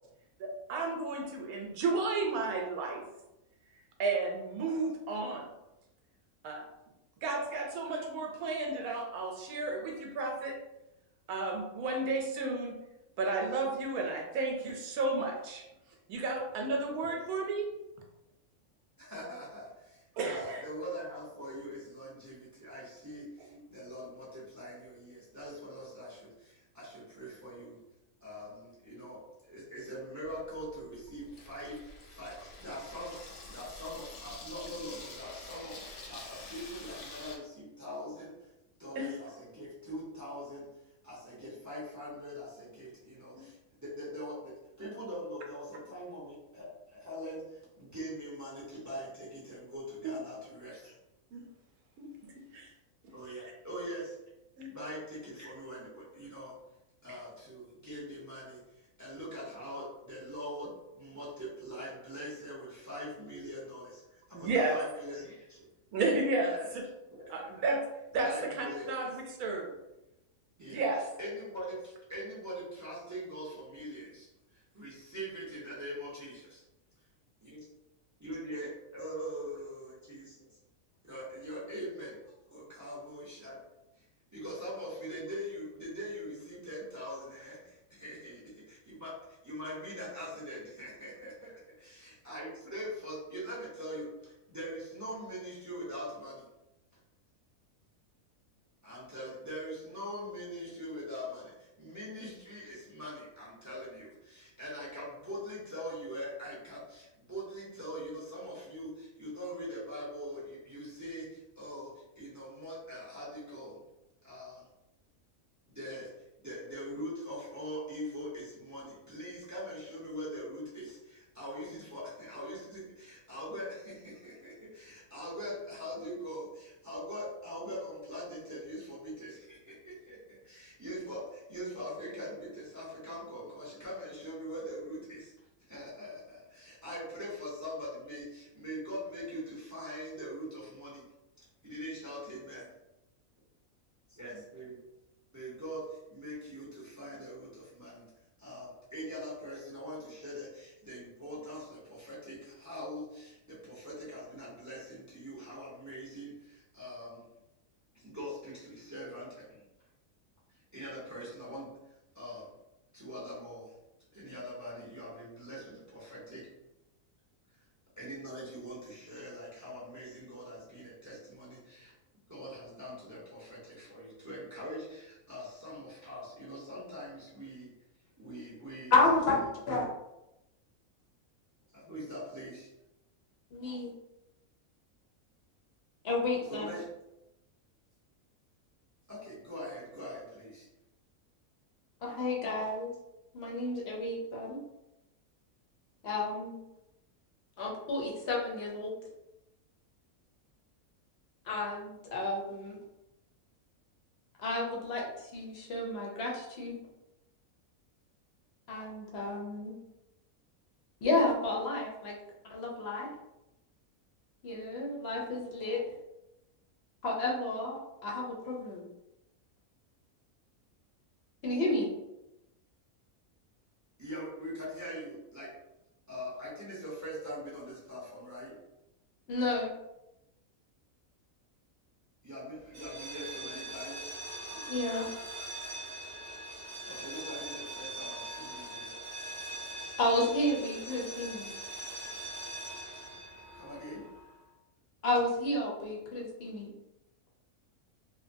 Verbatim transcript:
that I'm going to enjoy my life and move on. Uh, God's got so much more planned, and I'll, I'll share it with you, Prophet, um, one day soon. But I love you, and I thank you so much. You got another word for me? The word I have for you is longevity. I see the Lord multiplying your years. That is what else I should, I should pray for you. Um, you know, it's, it's a miracle to receive five, five. There are some, there are some, no, no, no, there are some uh, people that never receive thousand dollars as a gift, two thousand as a gift, five hundred as a gift. You know, the, the, the, the, people don't know. There was a time when we, Helen gave me money to buy a ticket and go to Ghana to rest. Oh yeah, oh yes, buy a ticket for me when, you know, uh, to give me money. And look at how the Lord multiplied, blessed her with five million dollars. Yes. Yes. Uh, that's that's the kind of God we serve. Yes. yes. Anybody, anybody trusting God for millions, receive it in the name of Jesus. You, you did. Oh Jesus. Your, your amen. Oh, come on, shut. Because some of you, the day you, the day you receive ten thousand, you might, you might be an accident. I pray for you. Let me tell you, there is no ministry without money. I'm telling you, there is no ministry without money. Ministry is money, I'm telling you. And I can boldly tell you, I can boldly tell you, some of you, you don't read the Bible, you, you say, oh, you know, what, uh, how do you call, uh, the, the, the root of all evil is money. Please come and show me where the root is. I'll use it for, I'll use it, I'll go, I'll go, how do you go, I'll go, I'll go and plant it and use for bitters. use for, use for African bitters, African concoction. Come and show me where the root is. I pray for somebody, may, may God make you to find the root of money. You didn't shout amen. Yes. May, may God make you to find the root of money. Uh, any other person, I want to share the, the importance of the prophetic, how the prophetic has been a blessing to you, how amazing um, God speaks to his servant. And any other person, I want uh, two other more, any other body, you have been blessed with the prophetic. Any knowledge you want to share, like how amazing God has been, a testimony God has done to the prophetic for you, to encourage uh, some of us. You know, sometimes we, we, we. Uh, who is that, please? Me. A week, sir. Okay, go ahead, go ahead, please. Oh, hey guys, my name's Aretha. Um, I'm forty-seven years old, and um, I would like to show my gratitude and um, yeah, about life. Like, I love life. You know, life is lit. However, I have a problem. Can you hear me? Yeah, we can hear you. Like, uh, I think it's your first time being on this platform, right? No. You have been, you have been here so many times? Yeah. Okay, this is the first time I've seen you. I was here, but you couldn't see me. Come again? I was here, but you couldn't see me.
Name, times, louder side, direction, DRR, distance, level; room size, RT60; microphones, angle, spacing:
voice 1, 0.4-3.0 4.0-5.5 6.4-6.6 7.2-10.6 11.3-12.8 13.2-15.6 16.1-17.7 20.2-20.6 39.0-39.2 43.4-43.5 50.0-50.1 51.3-51.4 52.0-52.7 54.6-54.7 64.3-64.8 65.9-66.8 67.3-67.8 68.1-69.7 70.6-71.0, right 3 dB, 85° right, 1 dB, 1.1 m, -33 dB
voice 2, 19.0-27.8 28.2-35.8 36.1-38.5 38.8-40.7 41.0-50.9 53.1-54.2 54.7-56.6 57.0-65.7 66.4-66.7 67.1-67.5 68.2-68.9 70.6-76.6 77.4-77.7 78.2-80.6 81.0-83.6 84.0-84.1 84.3-96.5 98.8-113.8 114.2-114.7 115.7-116.1 116.4-141.1 141.6-142.7 144.1-144.8 145.3-148.1 148.4-157.3 158.0-159.6 160.5-161.7 162.1-162.5 162.9-163.7 164.1-166.5 168.0-171.9 172.3-177.7 178.2-179.6 181.7-182.7 186.4-186.8 189.1-190.7 206.3-206.5 224.0-225.5 226.1-228.6 232.2-234.1 236.8-239.0 243.5-244.0, equal, 20° right, -7 dB, 0.5 m, -43 dB
Water tap faucet / Sink (filling or washing), 30.2-37.4, left 3 dB, 75° left, 1.0 m, -48 dB
voice 3, 178.9-179.4 179.7-179.9 183.5-183.9 186.0-186.7 192.0-192.9 193.3-194.6 196.0-196.6 197.6-198.9 201.5-202.8 204.4-206.8 208.7-209.7 211.0-212.1 212.5-213.1 214.4-215.8 217.0-218.9 221.4-221.9 229.3-229.7 234.7-235.1 240.0-241.5 245.0-246.7, left 2 dB, 55° left, -2 dB, 0.7 m, -31 dB
sound 1, 232.7-244.4, right 1 dB, 50° right, 0.9 m, -42 dB
2.9 x 2.2 x 2.6 m, 0.92 s
omnidirectional pair, 1.5 m